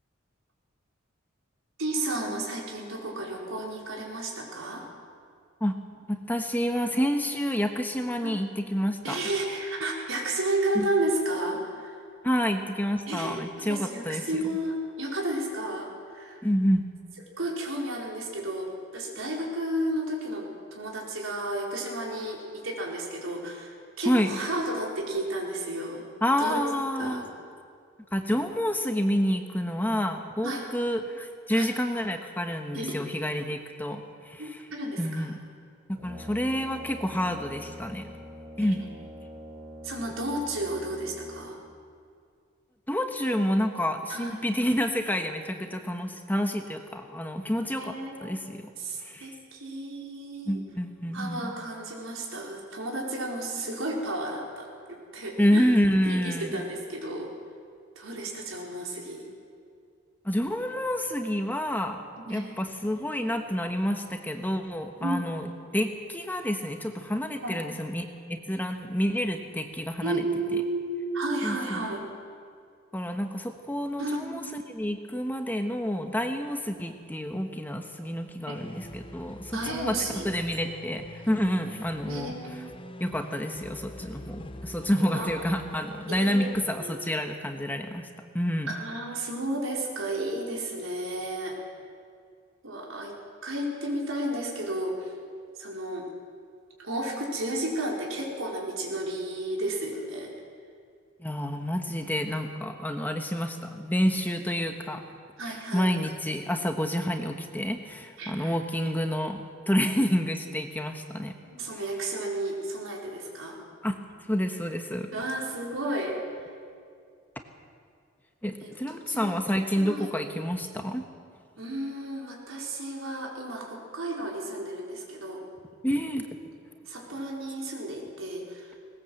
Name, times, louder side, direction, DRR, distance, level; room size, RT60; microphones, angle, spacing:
voice 1, 1.8-4.8 8.2-8.3 9.0-12.0 13.1-16.4 17.4-26.1 26.4-26.6 27.0-27.3 30.4-30.7 31.5-31.7 32.7-33.0 34.4-35.3 38.6-38.7 39.8-41.6 44.1-44.5 47.6-48.4 48.8-50.6 51.1-55.7 56.1-57.3 58.0-59.3 62.2-62.6 65.0-65.2 67.4-67.6 70.0-72.1 74.0-74.5 78.5-78.6 79.5-80.3 82.0-82.7 85.0-85.3 86.1-87.0 88.7-91.6 92.6-93.1 93.4-95.1 95.6-96.1 96.8-100.3 103.2-103.3 105.4-105.9 108.2-108.5 111.5-113.6 115.1-116.2 118.6-119.4 119.8-120.1 121.6-125.4 126.9-128.7, right 1 dB, 80° right, -1 dB, 4.6 m, -32 dB
voice 2, 6.1-9.2 10.7-10.9 12.2-14.2 16.4-16.8 24.0-24.4 26.2-27.3 28.1-34.6 35.0-35.4 35.9-38.1 38.6-38.8 42.9-48.0 48.2-48.7 49.0-49.3 50.5-51.5 55.4-56.6 60.2-62.0 62.3-70.2 70.5-70.6 71.4-71.9 72.9-79.9 80.2-82.3 83.0-88.1 88.3-88.7 101.2-105.0 105.5-111.4 113.8-114.0 114.3-115.2 118.4-121.0 125.8-126.3, equal, 10° left, 5 dB, 1.2 m, -28 dB
Brass instrument, 35.9-41.7, equal, 40° right, 4.6 m, -44 dB
sound 1, 78.5-86.8, left 1 dB, 25° left, 0.8 m, -44 dB
20.0 x 19.5 x 7.8 m, 2.3 s
head